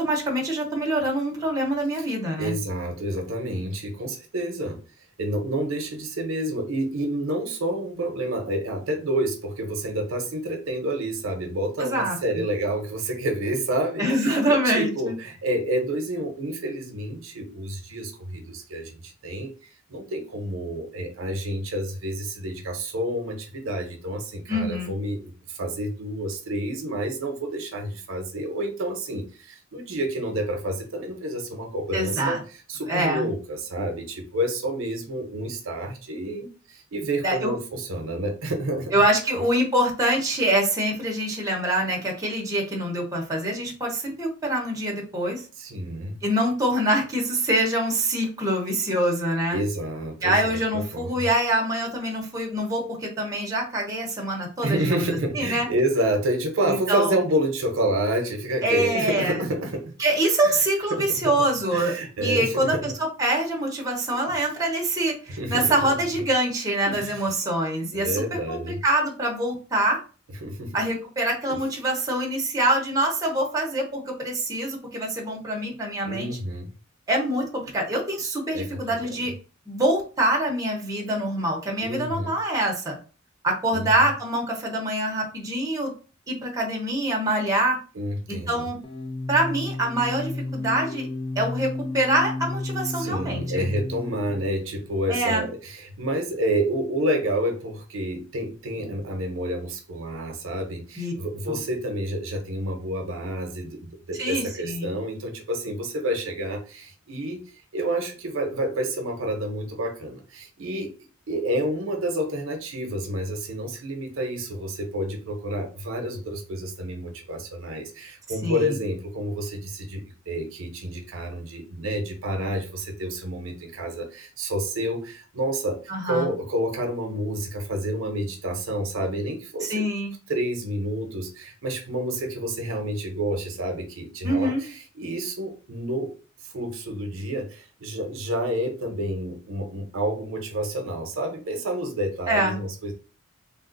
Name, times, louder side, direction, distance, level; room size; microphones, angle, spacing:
voice 1, 0.0-2.5 11.8-12.2 14.0-15.2 24.5-24.9 31.9-32.4 32.9-33.3 37.2-37.6 38.9-45.4 46.2-49.6 50.2-55.7 56.6-57.2 58.6-59.4 60.0-62.9 63.2-70.0 70.7-76.3 77.1-79.3 79.7-82.9 83.4-85.9 86.3-87.8 88.5-88.8 89.3-91.1 91.4-91.7 91.9-93.7 95.1-95.5 101.0-101.1 101.5-101.6 104.2-104.9 118.4-118.7 125.9-126.3 129.6-130.1 134.2-134.6 142.3-142.6, right 1 dB, 15° right, 0.8 m, -25 dB
voice 2, 2.4-4.8 5.2-19.5 19.9-32.4 32.7-39.0 45.6-46.2 49.5-51.3 54.6-59.9 60.4-60.6 60.9-61.4 61.7-62.9 65.3-65.9 66.9-67.2 67.9-68.8 70.4-70.7 71.5-71.6 76.0-76.7 78.5-79.3 81.8-82.3 83.7-83.9 87.9-88.7 92.9-107.4 107.7-110.9 111.3-129.9 130.3-136.1 136.5-142.9, right 1 dB, 85° right, 0.7 m, -29 dB
sound 1, 88.8-94.5, left 2 dB, 20° left, 0.3 m, -32 dB
3.4 x 2.4 x 2.5 m
head